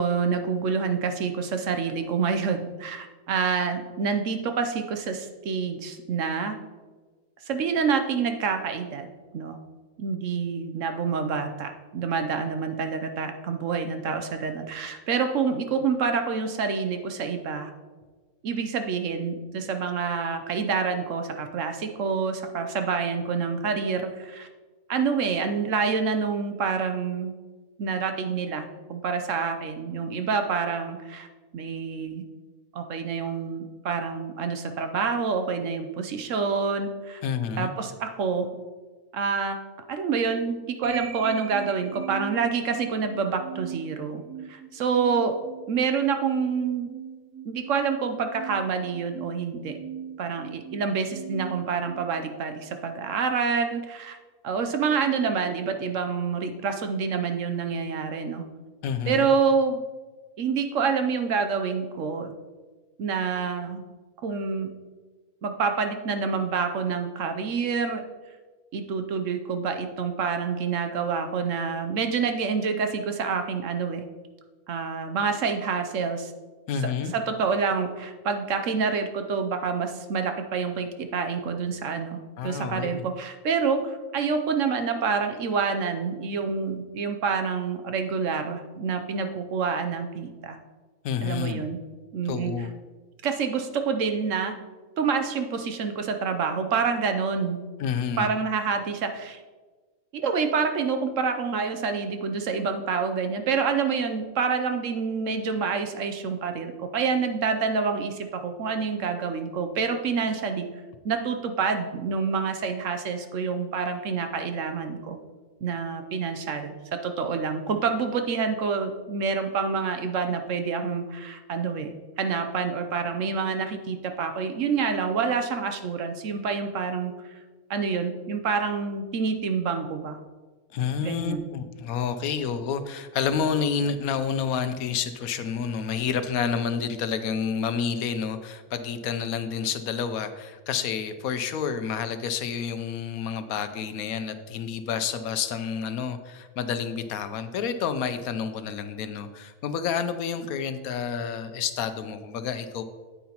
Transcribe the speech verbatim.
Naguguluhan kasi ko sa sarili ko ngayon. Ah, nandito kasi ko sa stage na sabihin na nating nagkakaedad 'no, hindi na bumabata. Dumadaan naman talaga ta ang buhay ng tao sa gano'n. Pero kung ikukumpara ko yung sarili ko sa iba, ibig sabihin dun sa mga kaedaran ko, sa kaklase ko, sa kasabayan ko ng career, ano, eh, ang layo na nung parang narating nila kumpara sa akin. Yung iba parang may okey na yung parang ano sa trabaho, okey na yung posisyon. Mhm. Tapos ako, ah, alam mo yun, di ko alam kung anong gagawin ko. Parang lagi kasi ako nagba-back to zero. So, meron akong hindi ko alam kung pagkakamali yun o hindi. Parang i ilang beses din akong parang pabalik-balik sa pag-aaral. Oo, sa mga ano naman, iba't ibang ri rason din naman yung nangyayari 'no. Pero Mhm. hindi ko alam yung gagawin ko na kung magpapalit na naman ba ako ng career, itutuloy ko ba itong parang ginagawa ko na medyo nag-e-enjoy kasi ko sa aking ano, eh, ah, mga side hustles. Sa sa Mhm. totoo lang, pagka kinarir ko 'to baka mas malaki pa yung kikitain ko dun sa ano, dun sa Ah, career ko. oo. Pero ayoko naman na parang iwanan yung yung parang regular na pinagkukuhaan ng kita, alam mo Mhm. yun? Mm. Oo. Kasi gusto ko din na tumaas yung posisyon ko sa trabaho, parang gano'n. Mhm. Parang nahahati siya. In a way, parang kinukumpara ko nga yung sarili ko dun sa ibang tao, ganyan. Pero alam mo yun, para lang din medyo maayos-ayos yung career ko. Kaya nagdadalawang isip ako kung ano yung gagawin ko. Pero financially, natutupad nung mga side hustles ko yung parang kinakailangan ko na pinansiyal, sa totoo lang. Kung pagbubutihan ko, meron pang mga iba na puwede akong ano, eh, hanapan or parang may mga nakikita pa ako. Yun nga lang, wala siyang assurance. Yun pa yung parang ano yun, yung parang tinitimbang ko ba, Hmm, ganyan. okey, oo. Alam mo nai naunawaan ko yung sitwasyon mo 'no, mahirap nga naman din talagang mamili 'no, pagitan na lang din sa dalawa. Kasi for sure mahalaga sa'yo yung mga bagay na 'yan at hindi basta-bastang ano, madaling bitawan. Pero ito maitanong ko na lang din 'no, kumbaga ano ba yung current, ah, estado mo? Kumbaga ikaw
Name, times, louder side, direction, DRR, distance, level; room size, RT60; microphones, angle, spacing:
voice 1, 0.0-6.6 7.5-9.6 10.0-17.7 18.4-24.5 24.9-27.3 27.8-31.3 31.5-32.2 32.7-37.2 37.6-38.5 39.1-39.6 39.9-44.2 44.5-45.4 45.7-46.9 47.4-49.8 50.2-54.2 54.4-58.4 59.1-59.8 60.4-62.3 63.0-63.8 64.2-64.7 65.4-68.0 68.7-74.0 74.7-76.3 77.1-90.6 91.2-91.8 92.1-92.5 93.2-94.6 95.0-97.6 98.2-99.4 100.1-110.7 111.0-115.2 115.6-127.4 127.7-130.2 131.0-131.5, right 5 dB, 65° right, 6 dB, 1.0 m, -27 dB
voice 2, 37.2-37.7 58.8-59.3 76.7-77.1 82.4-83.0 91.0-91.6 92.2-92.7 97.8-98.3 130.7-152.8, left 6 dB, 75° left, 10 dB, 1.1 m, -29 dB
sound 1, 40.8-52.9, right 8 dB, 85° right, 1.4 m, -40 dB
9.1 x 8.5 x 2.9 m, 1.3 s
omnidirectional pair, 1.6 m